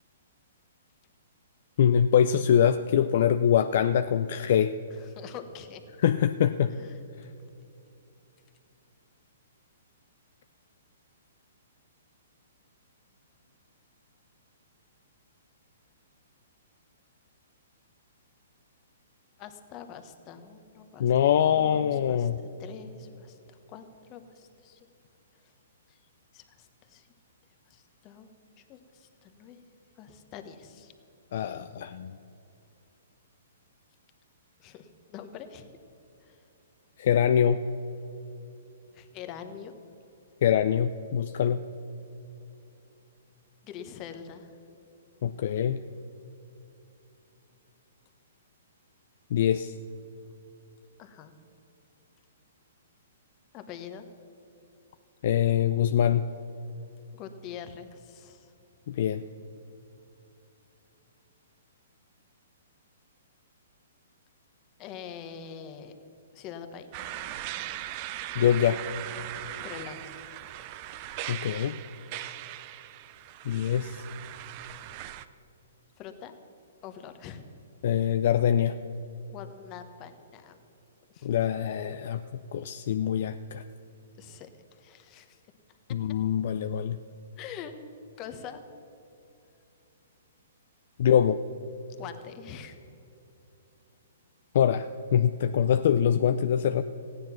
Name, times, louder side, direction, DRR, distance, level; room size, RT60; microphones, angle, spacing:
voice 1, 1.8-4.7 6.0-6.7 21.0-22.4 31.3-32.1 37.0-37.6 40.4-41.6 45.2-45.8 49.3-49.7 55.2-56.2 58.9-59.2 68.4-68.8 71.3-71.8 73.5-74.0 77.8-78.7 81.2-82.2 82.5-83.6 85.9-87.0 91.0-91.4 94.5-96.8, left 9 dB, 60° left, 10 dB, 0.4 m, -24 dB
voice 2, 4.9-5.8 6.7-7.0 19.4-21.1 21.5-24.9 25.9-26.0 26.3-27.1 27.7-28.3 28.6-29.6 30.0-30.9 34.6-35.7 36.2-36.4 38.9-39.7 43.6-44.5 51.0-51.3 53.5-54.1 57.1-58.5 64.8-65.9 66.3-67.1 69.6-70.1 76.0-76.3 76.8-77.4 79.3-80.6 81.1-81.4 82.6-82.7 84.2-85.4 85.9-86.0 87.4-87.7 88.2-88.6 92.0-92.8, left 8 dB, 30° left, 8 dB, 1.2 m, -44 dB
sound 1, 66.9-75.3, right 13 dB, 40° right, 0.5 m, -39 dB
15.0 x 9.9 x 5.9 m, 2.8 s
hypercardioid pair, 130°, 0 cm